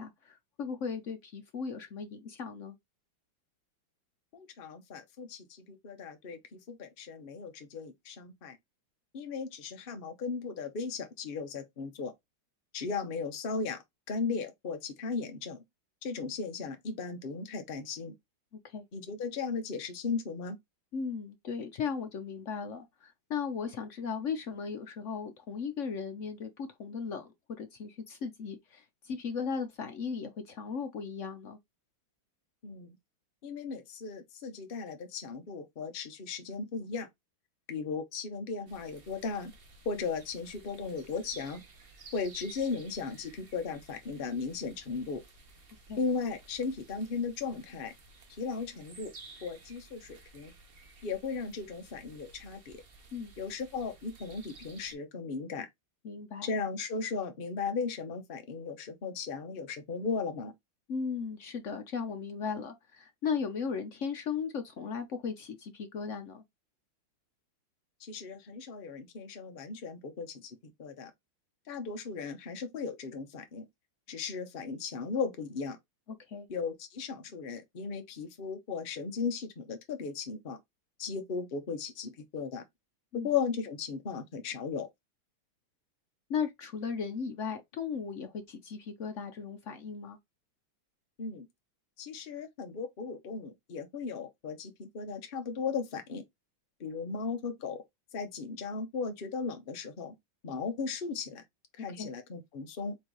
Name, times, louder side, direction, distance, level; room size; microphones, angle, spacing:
voice 1, 0.0-2.8 18.6-18.8 20.9-31.6 45.9-46.0 53.1-53.3 56.0-56.5 60.9-66.4 76.3-76.5 83.1-83.3 86.3-90.2 101.9-102.1, left 6 dB, 70° left, 0.7 m, -37 dB
voice 2, 4.3-8.6 9.1-12.1 12.7-15.6 16.0-18.1 18.9-20.6 32.6-33.0 33.4-37.1 37.7-39.5 39.8-41.6 42.1-45.2 46.0-47.9 48.3-49.1 49.4-50.5 51.0-52.8 53.4-55.7 56.4-60.5 68.0-71.1 71.7-73.6 74.1-75.8 76.5-80.6 81.0-82.6 83.2-84.9 91.2-91.5 92.0-96.2 96.8-97.8 98.1-100.1 100.4-101.4 101.8-103.0, left 5 dB, 40° left, 0.8 m, -36 dB
sound 1, 38.7-54.9, right 3 dB, 40° right, 0.9 m, -54 dB
4.5 x 3.9 x 3.0 m
omnidirectional pair, 2.2 m